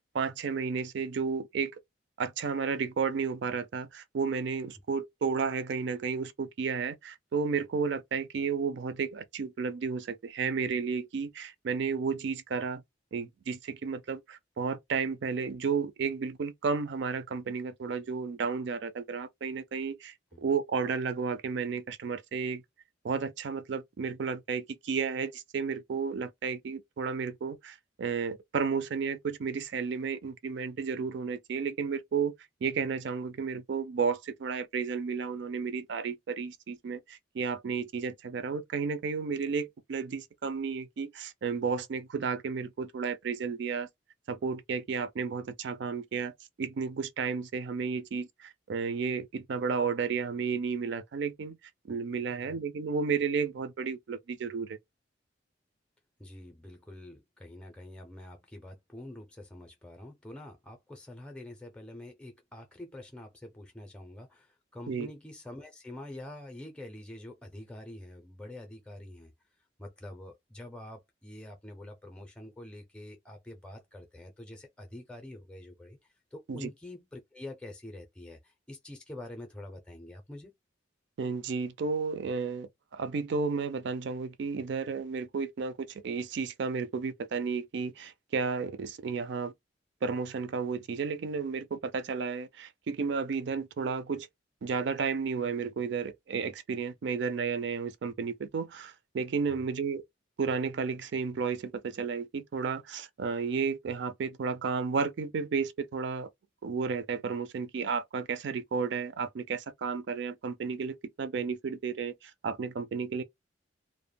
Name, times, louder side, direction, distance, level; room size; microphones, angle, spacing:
voice 1, 0.1-1.7 2.2-12.8 13.1-20.1 20.4-22.6 23.0-32.3 32.6-43.9 44.3-46.3 46.6-51.6 51.9-54.8 64.9-65.1 76.5-76.7 81.2-89.5 90.0-94.3 94.6-100.0 100.4-106.3 106.6-113.2, right 5 dB, 65° right, 0.4 m, -32 dB
voice 2, 56.2-69.3 69.8-80.5 99.5-99.6, left 1 dB, 5° left, 0.5 m, -46 dB
2.1 x 2.1 x 3.2 m
head